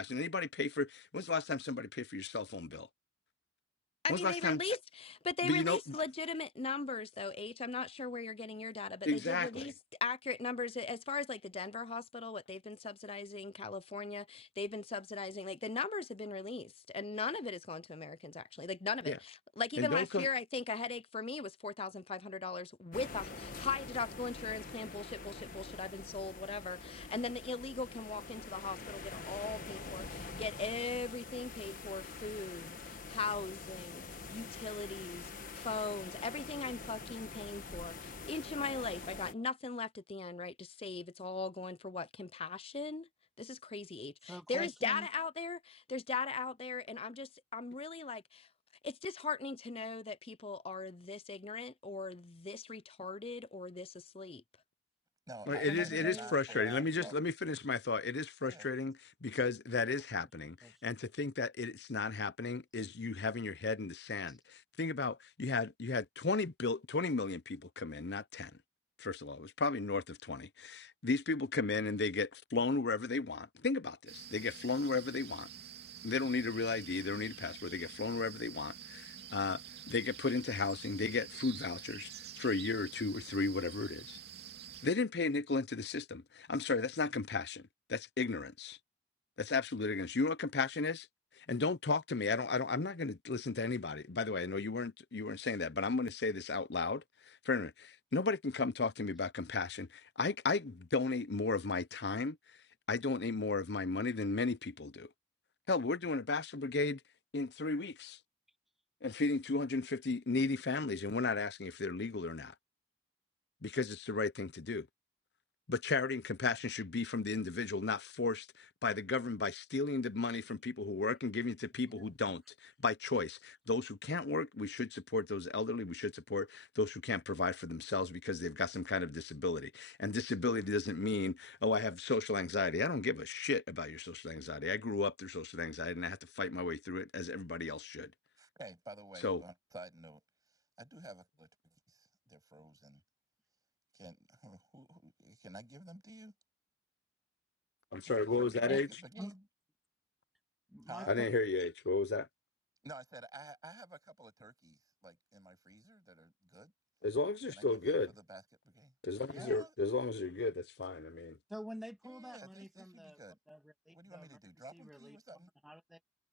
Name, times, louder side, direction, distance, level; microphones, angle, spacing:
voice 1, 0.0-2.9 4.1-4.6 5.4-5.8 9.0-9.7 19.1-19.2 19.8-20.3 55.5-68.5 69.0-75.5 76.0-79.6 79.9-82.1 82.4-84.2 84.8-87.6 87.9-88.8 89.4-91.1 91.5-102.4 102.9-105.1 105.7-107.0 107.3-108.2 109.0-112.5 113.6-114.9 115.7-138.1 139.2-139.4 147.9-148.9 151.1-152.3 157.0-158.1 159.0-161.4, left 3 dB, 70° left, 0.7 m, -34 dB
voice 2, 4.0-9.7 10.0-43.1 43.4-48.5 48.8-54.4, left 4 dB, 35° left, 0.6 m, -39 dB
sound 1, 22.9-39.3, left 4 dB, 50° left, 1.3 m, -46 dB
voice 3, 44.2-45.1 55.5-56.3 56.9-57.1 59.9-60.3 60.6-61.0 64.3-64.4 121.8-122.1 148.7-148.8 149.2-149.3 150.7-151.3 159.3-159.6 161.5-163.2 163.5-164.4 164.7-165.2 165.6-166.0, equal, ahead, 2.0 m, -48 dB
voice 4, 55.3-57.1 58.4-58.7 138.4-140.2 140.8-141.5 141.9-143.0 143.9-146.3 148.0-149.4 150.9-151.1 152.8-156.7 157.5-158.9 159.3-159.7 162.0-163.4 163.9-165.5, right 2 dB, 20° right, 7.3 m, -52 dB
sound 2, 74.1-84.9, right 9 dB, 65° right, 2.8 m, -49 dB
head